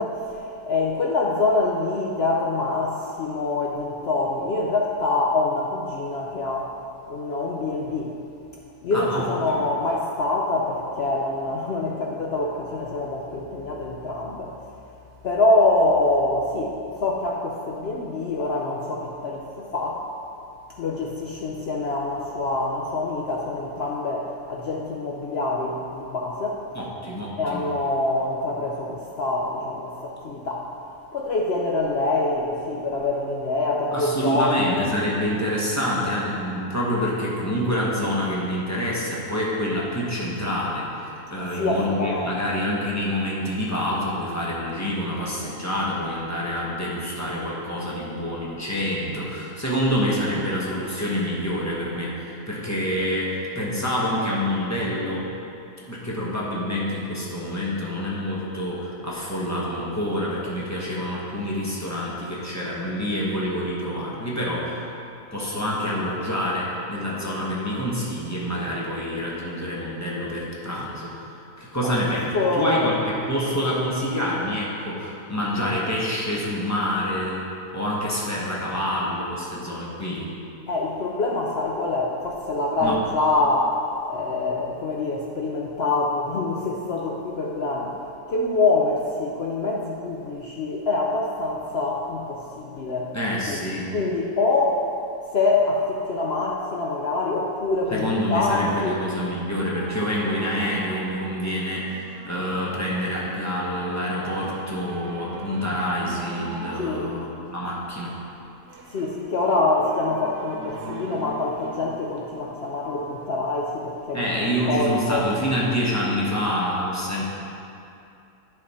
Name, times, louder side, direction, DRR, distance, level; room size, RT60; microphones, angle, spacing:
voice 1, 0.0-6.7 7.1-8.1 8.8-14.5 15.2-20.1 20.8-26.6 27.4-30.7 31.1-34.9 41.4-42.4 71.8-71.9 72.3-72.9 80.7-83.7 84.0-87.9 88.3-93.1 93.5-93.6 93.9-94.8 95.3-99.0 106.8-107.1 108.9-114.3 114.7-115.3, left 2 dB, 70° left, -2 dB, 0.6 m, -25 dB
voice 2, 8.9-9.6 26.7-27.6 33.9-55.3 55.9-64.9 65.3-71.2 71.6-77.4 77.7-80.3 82.8-83.0 93.1-93.9 97.9-108.1 114.1-117.2, equal, 10° left, -6 dB, 0.9 m, -27 dB
sound 1, 99.8-113.3 114.1-114.2, right 1 dB, 75° right, 1.3 m, -41 dB
10.0 x 4.2 x 4.2 m, 2.7 s
omnidirectional pair, 1.7 m